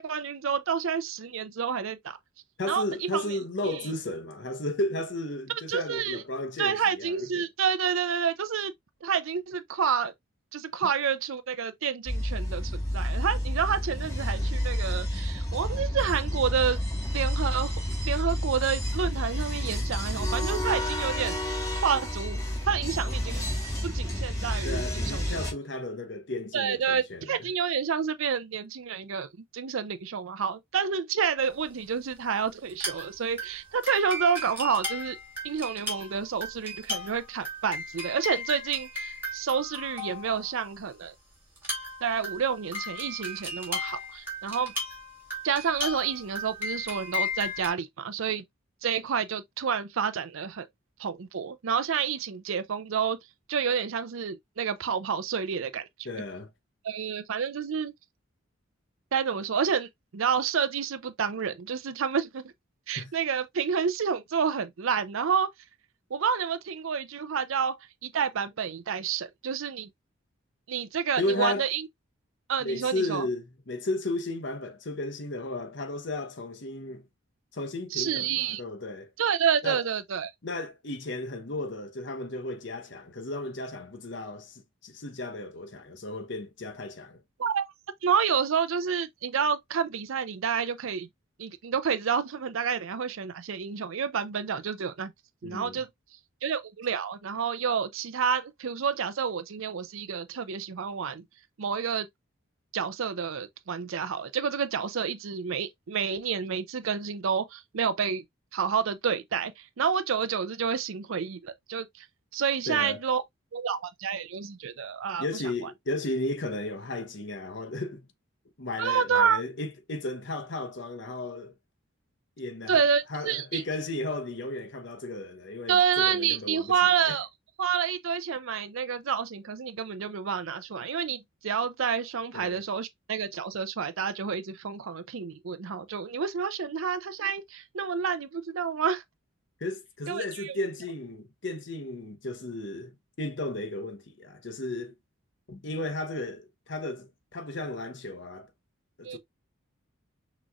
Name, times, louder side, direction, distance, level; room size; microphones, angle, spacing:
voice 1, 0.0-2.2 2.7-3.4 3.7-3.8 5.7-6.2 6.6-8.7 9.0-10.1 10.5-16.8 17.1-17.7 18.1-21.4 21.8-22.4 22.7-23.4 23.8-25.4 26.5-29.3 29.5-35.2 35.4-41.1 42.0-44.7 45.4-48.4 48.8-50.7 51.0-53.2 53.5-55.9 56.8-57.9 59.1-62.4 62.9-65.5 66.1-67.8 68.0-69.9 70.7-71.9 72.5-73.3 77.9-78.6 79.2-80.3 87.4-87.6 88.0-91.1 91.4-95.1 95.4-95.9 96.4-101.2 101.6-102.1 102.7-108.2 108.5-112.1 112.3-113.2 113.5-115.4 118.8-119.4 122.7-123.6 125.7-127.3 127.6-139.0 140.1-140.6 149.0-149.2, right 7 dB, 75° right, 0.5 m, -29 dB
voice 2, 2.6-7.4 24.6-27.5 56.0-56.5 62.9-63.1 71.2-71.7 72.6-77.1 77.5-79.1 79.6-79.8 80.4-87.2 95.4-95.8 112.7-113.0 115.2-118.1 118.6-121.5 122.4-122.8 123.1-127.2 132.3-132.6 139.6-144.9 145.5-148.5 149.0-149.2, left 2 dB, 55° left, 0.9 m, -34 dB
sound 1, 12.1-25.5, equal, 15° left, 1.5 m, -30 dB
sound 2, 31.4-31.6 32.7-33.1 33.4-40.6 41.6-47.7, left 1 dB, 10° right, 2.3 m, -36 dB
6.2 x 3.1 x 2.4 m
head